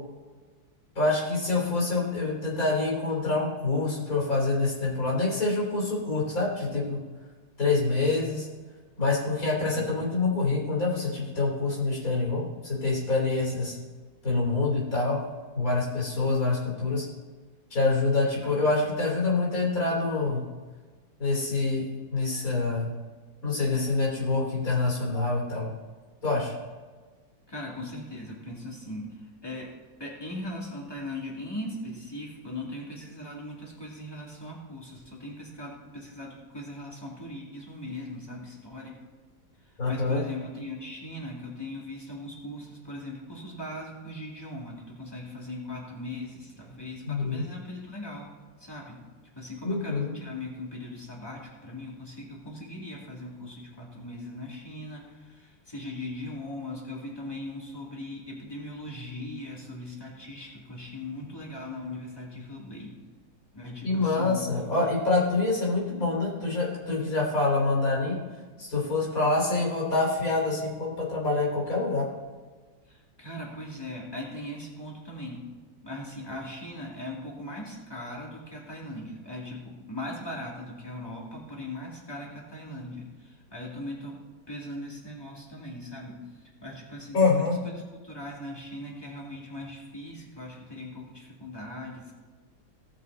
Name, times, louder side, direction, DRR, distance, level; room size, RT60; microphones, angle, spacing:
voice 1, 1.0-7.0 7.6-8.5 9.0-13.8 14.2-15.2 15.6-17.1 17.7-20.4 21.2-21.8 22.1-22.9 23.4-25.7 26.2-26.5 39.8-40.2 47.0-47.4 49.6-50.1 63.8-68.2 68.6-72.1 87.1-87.6, left 3 dB, 40° left, -3 dB, 3.7 m, -26 dB
voice 2, 9.6-10.4 18.4-18.5 27.5-29.7 30.0-39.0 39.9-48.3 48.6-49.0 49.4-63.0 63.5-64.7 72.9-75.4 75.8-84.2 84.5-92.1, left 1 dB, 10° left, -3 dB, 2.4 m, -39 dB
18.5 x 6.2 x 4.0 m, 1.4 s
omnidirectional pair, 2.3 m